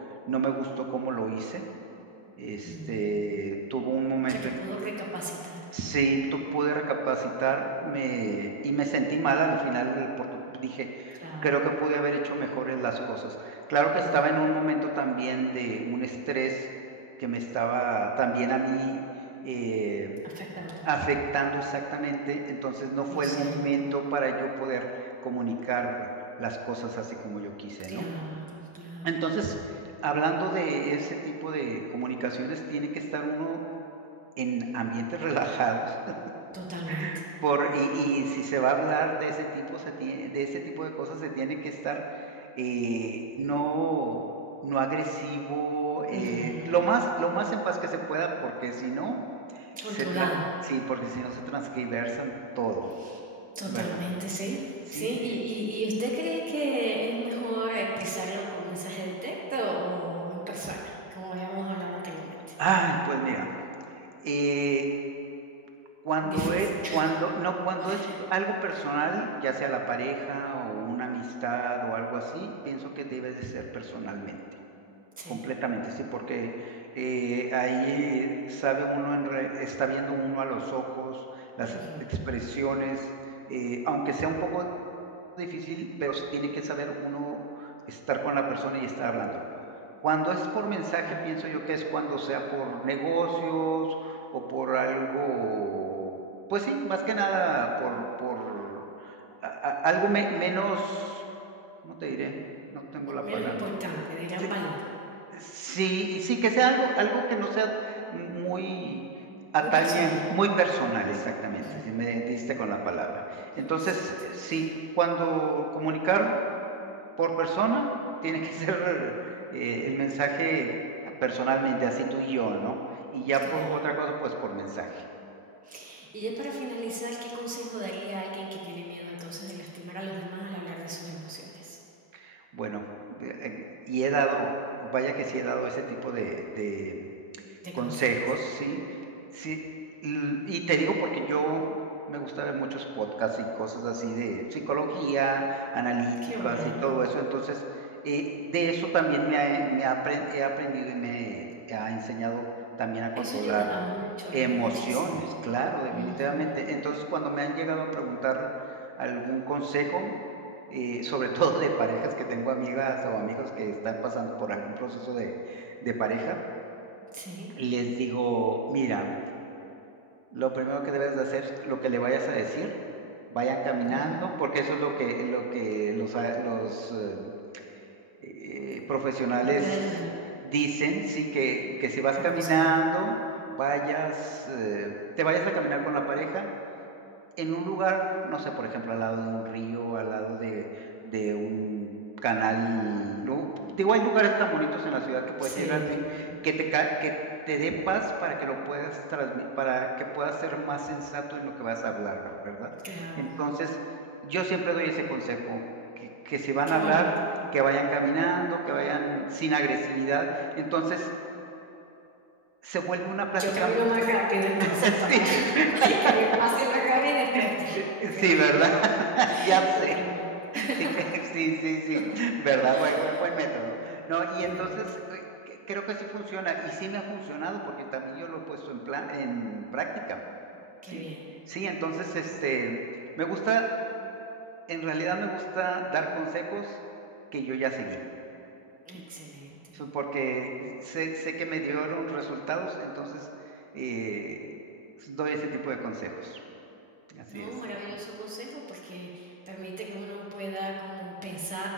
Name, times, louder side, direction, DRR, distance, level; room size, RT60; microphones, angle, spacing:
voice 1, 0.3-1.6 2.4-4.5 5.7-16.7 17.2-19.0 19.4-20.2 20.8-26.1 26.4-28.1 29.0-33.6 34.4-36.0 36.9-44.3 44.6-49.2 49.5-50.3 50.7-52.3 52.6-52.9 53.7-54.0 54.9-55.1 62.6-63.5 64.2-64.9 66.0-66.7 66.9-74.4 75.3-81.8 82.1-84.7 85.4-89.4 90.0-96.2 96.5-99.2 99.4-101.2 101.8-102.4 102.7-103.6 104.4-104.5 105.3-109.0 109.5-114.7 114.9-116.4 117.2-117.9 118.2-120.7 121.2-122.8 123.1-125.0 132.1-132.8 133.1-134.5 134.8-137.1 137.7-139.0 139.3-139.6 140.0-141.7 142.1-152.5 152.8-153.7 154.3-160.1 160.7-166.4 167.6-169.1 170.3-172.7 173.3-177.6 178.2-180.0 180.4-186.5 187.4-191.9 192.2-197.1 197.5-203.8 204.2-205.6 206.0-207.1 207.5-211.1 212.6-213.8 214.6-216.1 217.3-219.9 220.5-220.7 221.3-230.2 230.9-231.1 231.5-232.8 233.2-233.7 234.7-236.8 237.3-238.0 238.9-239.0 239.7-243.2 243.7-244.5 245.0-246.4 247.1-247.5, right 5 dB, 80° right, 4 dB, 1.5 m, -29 dB
voice 2, 2.6-3.6 4.3-5.6 11.2-11.5 14.0-14.1 20.2-20.9 23.1-23.6 27.9-29.1 36.5-37.3 46.1-46.8 49.7-50.4 53.0-53.2 53.5-62.6 66.2-67.1 67.8-68.2 68.7-68.8 75.2-75.5 81.6-82.2 91.1-91.2 103.2-104.8 109.6-110.2 111.6-111.9 113.9-114.0 114.5-114.7 123.4-123.8 125.6-131.8 137.6-138.1 146.3-147.1 153.2-155.4 155.9-156.9 167.1-167.5 173.9-174.2 179.6-180.1 182.1-182.7 195.4-196.4 202.7-203.4 206.7-207.1 213.4-218.5 219.3-219.6 219.9-220.3 220.5-221.0 222.1-222.2 222.7-223.3 224.4-224.8 230.8-231.3 238.9-239.6 247.3-251.7, right 1 dB, 5° right, -3 dB, 1.0 m, -33 dB
11.0 x 5.5 x 7.6 m, 3.0 s
omnidirectional pair, 1.9 m